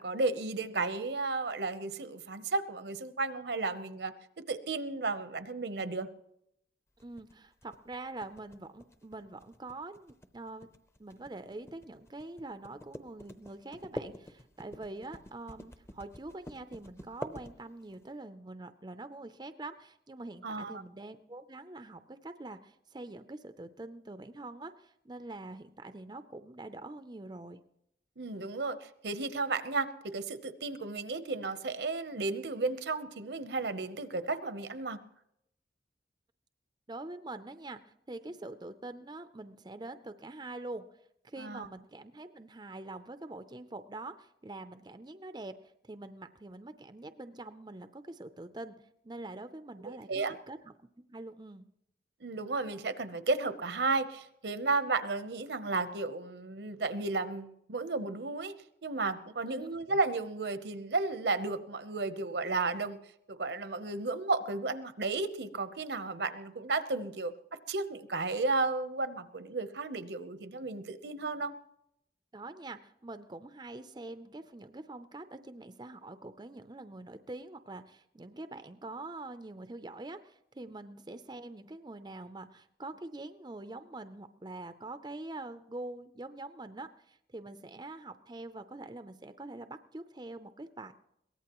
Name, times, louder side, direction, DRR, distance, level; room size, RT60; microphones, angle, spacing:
voice 1, 0.0-4.1 4.5-6.1 20.4-20.8 28.2-35.0 41.4-41.7 49.9-50.3 52.2-58.5 58.8-63.0 63.3-67.3 67.7-71.5, right 3 dB, 70° right, 11 dB, 0.9 m, -33 dB
sound 1, 7.0-18.0, equal, 15° left, 0.7 m, -46 dB
voice 2, 7.0-10.7 11.0-27.6 36.9-40.8 41.2-51.7 59.4-59.7 72.3-90.9, right 2 dB, 25° right, 10 dB, 0.5 m, -45 dB
22.5 x 17.5 x 3.0 m, 0.77 s
head